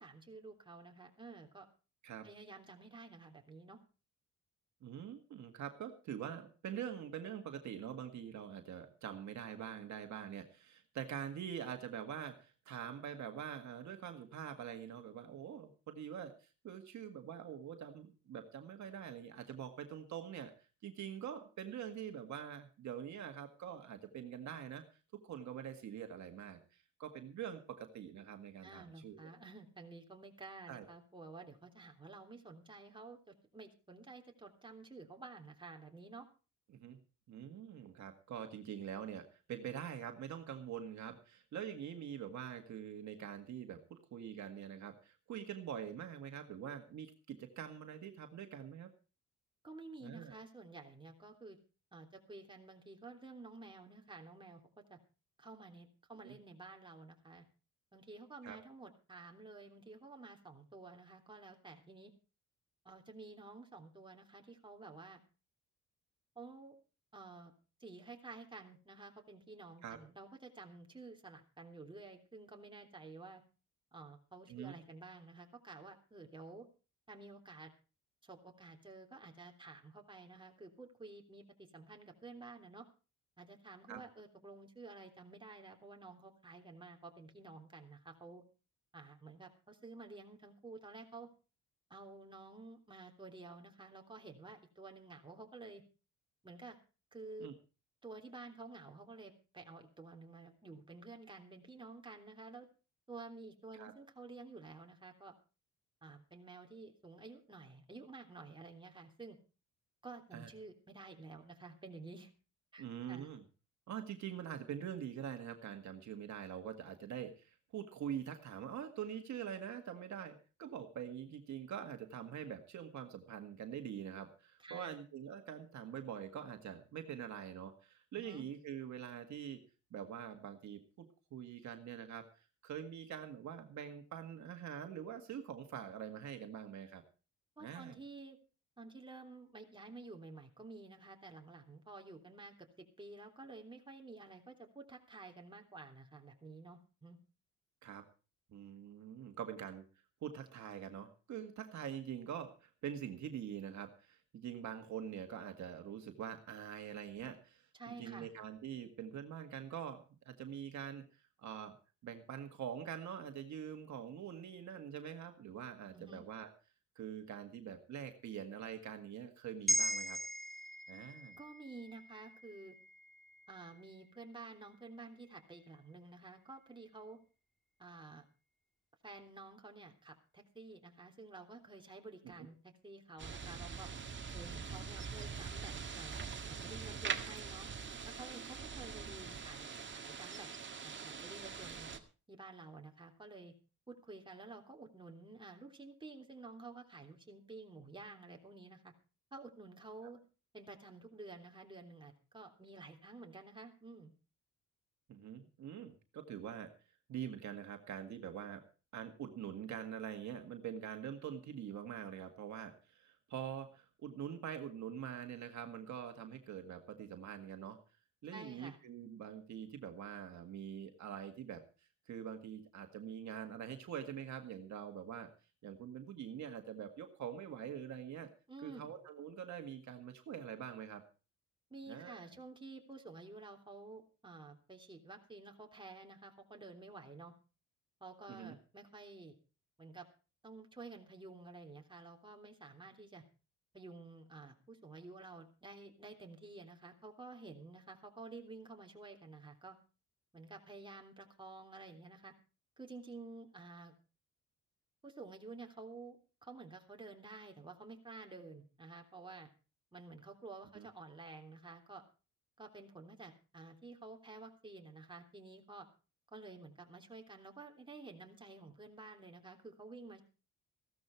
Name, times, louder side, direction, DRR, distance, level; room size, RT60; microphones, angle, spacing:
voice 1, 0.0-1.7 2.2-3.8 28.6-36.3 49.6-51.6 51.9-55.0 55.4-57.4 57.9-62.1 62.8-65.2 66.3-66.7 67.1-67.5 67.8-73.4 73.9-76.7 77.1-77.7 78.2-82.9 83.4-88.4 88.9-91.3 91.9-95.8 96.4-96.8 97.1-97.5 98.0-102.7 103.1-105.3 106.0-109.4 110.0-112.3 112.7-113.3 124.6-125.0 128.1-128.4 137.6-138.4 138.8-147.2 157.7-158.3 165.9-166.2 171.4-172.7 173.5-177.2 177.8-178.2 179.0-183.9 184.3-186.2 186.6-187.7 188.0-190.5 190.8-191.9 192.3-193.5 193.9-198.9 199.3-200.2 200.5-204.1 218.3-218.8 228.5-228.9 231.7-237.3 238.0-239.3 239.8-240.1 240.4-243.2 243.7-249.8 250.3-252.3 252.8-253.9 255.0-259.5 259.9-262.0 262.6-265.9 266.3-270.2, right 3 dB, 15° right, 2 dB, 3.2 m, -52 dB
voice 2, 4.8-24.8 25.1-29.3 30.7-30.9 36.7-37.0 37.3-48.9 50.0-50.4 56.2-56.4 58.4-58.6 69.8-70.0 74.5-74.8 83.9-84.0 97.4-97.5 103.7-103.9 110.3-110.5 112.8-113.4 113.9-129.6 129.9-137.0 137.6-138.0 147.8-148.1 148.5-149.8 150.2-161.8 162.0-166.5 167.0-170.2 170.9-171.4 182.2-182.3 188.9-189.1 205.1-206.7 207.1-208.6 208.9-217.8 218.2-221.6 222.1-225.3 225.6-228.3 228.6-231.0 231.9-232.3 238.3-238.6 260.8-260.9, right 9 dB, 70° right, 6 dB, 1.9 m, -45 dB
sound 1, 169.7-174.2 174.6-174.7, right 1 dB, ahead, 1.6 m, -39 dB
sound 2, 183.2-192.0, right 6 dB, 40° right, 1.9 m, -43 dB
16.0 x 13.0 x 4.5 m, 0.34 s
cardioid pair, 90°, 30 cm